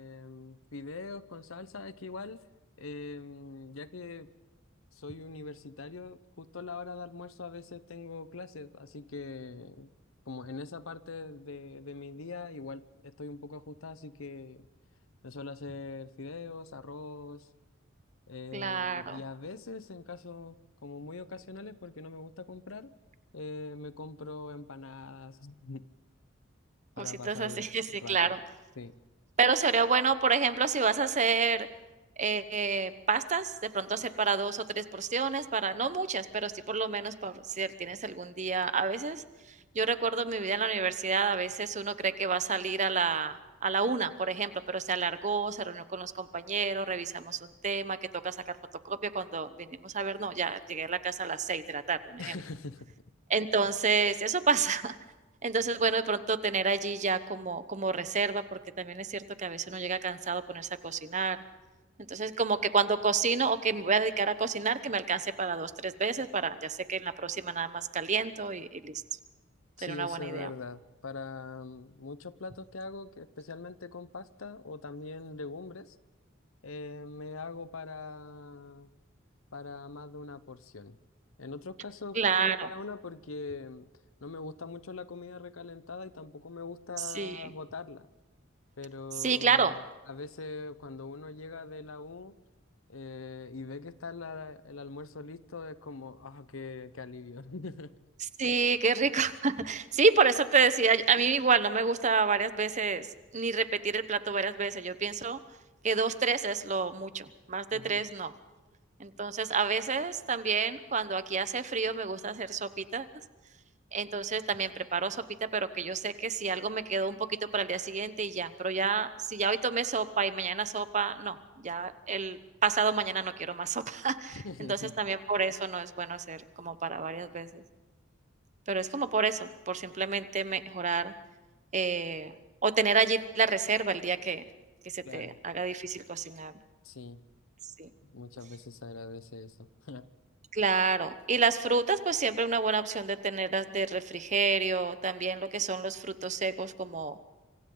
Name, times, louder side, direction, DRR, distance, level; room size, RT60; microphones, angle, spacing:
voice 1, 0.0-2.4 2.8-4.3 4.9-9.9 10.3-14.7 15.2-17.5 18.3-20.6 20.8-22.9 23.3-25.9 27.0-28.4 28.8-28.9 52.2-52.9 69.8-76.0 76.6-78.9 79.5-81.0 81.4-83.9 84.2-88.1 88.8-92.4 92.9-97.9 107.7-108.0 124.3-125.0 135.0-135.4 136.8-137.2 138.0-140.1, left 3 dB, 90° left, 15 dB, 0.9 m, -42 dB
voice 2, 18.5-19.2 27.0-28.4 29.4-31.7 32.2-39.2 39.7-48.0 48.2-48.4 48.8-52.3 53.3-55.0 55.4-61.4 62.1-69.0 69.8-70.5 82.1-82.7 87.1-87.5 89.2-89.7 98.4-103.1 103.3-105.4 105.8-108.3 109.0-113.1 113.9-121.4 121.6-124.4 124.7-127.6 128.7-131.1 131.7-132.3 132.6-134.4 134.9-136.5 137.8-137.9 140.5-147.2, right 5 dB, 35° right, 13 dB, 1.0 m, -29 dB
26.0 x 25.5 x 3.9 m, 1.2 s
head